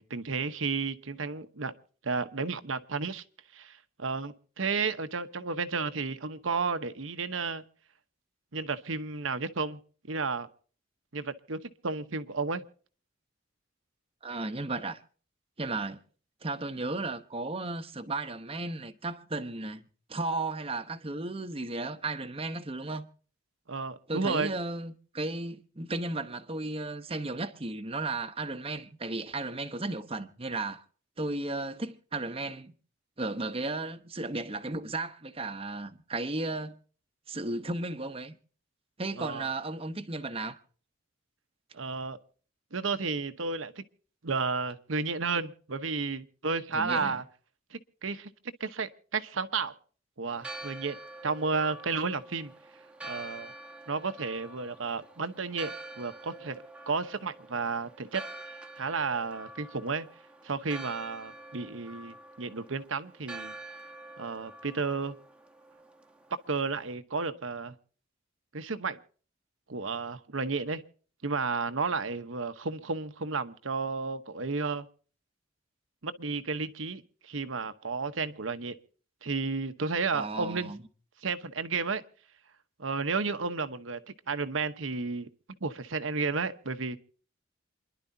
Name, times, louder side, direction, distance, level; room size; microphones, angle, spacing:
voice 1, 0.0-1.7 2.0-3.2 3.5-7.6 8.5-9.8 10.1-10.5 11.1-11.6 11.8-12.6 23.7-24.5 39.2-39.5 41.7-42.2 42.7-43.8 44.2-47.2 47.7-48.3 48.6-49.7 50.2-51.0 51.2-52.5 53.0-53.5 53.9-58.2 58.8-60.1 60.4-63.5 64.2-65.1 66.5-67.7 68.5-69.0 69.7-70.8 71.2-74.9 76.0-78.8 79.2-80.7 81.2-82.0 82.8-85.3 85.6-87.0, right 4 dB, 75° right, 1.0 m, -32 dB
voice 2, 14.2-15.0 15.6-16.0 16.4-19.8 20.1-23.1 24.1-30.8 31.2-32.7 33.2-36.8 37.3-38.3 39.0-40.6 46.7-47.2 80.1-80.8, right 2 dB, 30° right, 1.0 m, -34 dB
Church bell, 50.3-66.9, right 2 dB, 5° right, 1.1 m, -46 dB
28.5 x 11.5 x 2.7 m
head